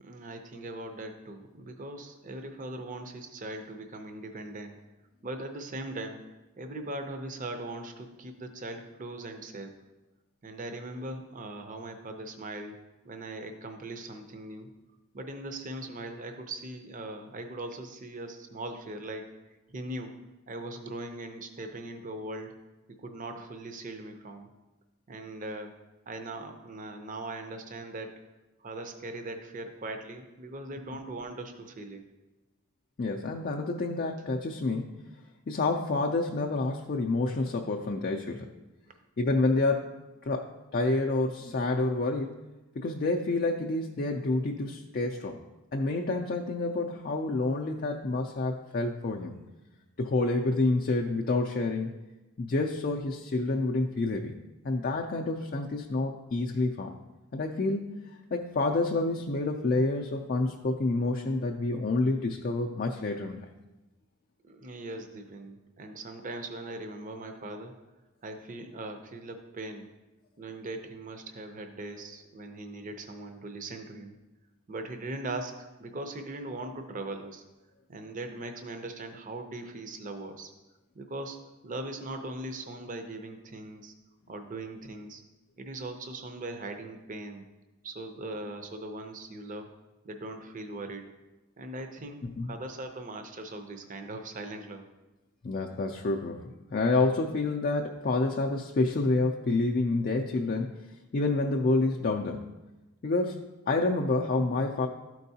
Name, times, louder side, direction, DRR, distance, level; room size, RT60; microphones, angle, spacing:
voice 1, 0.0-4.8 5.2-9.7 10.4-12.8 13.0-14.7 15.1-20.1 20.5-22.6 23.0-24.5 25.1-25.7 26.1-28.2 28.6-32.0 64.4-67.7 68.2-69.9 70.4-74.2 74.7-77.4 77.9-80.5 80.9-81.4 81.6-83.9 84.3-85.2 85.6-87.5 87.8-89.7 90.0-91.1 91.6-94.8, right 2 dB, 35° right, 6 dB, 0.5 m, -40 dB
voice 2, 33.0-34.9 35.5-38.5 39.2-39.9 40.2-42.4 42.8-45.4 45.7-49.4 50.0-51.9 52.4-54.3 54.6-56.9 57.3-58.0 58.3-63.4 92.2-92.5 95.4-100.8 101.1-102.4 103.0-104.9, left 2 dB, 40° left, 2 dB, 0.4 m, -28 dB
12.5 x 4.6 x 2.7 m, 1.1 s
head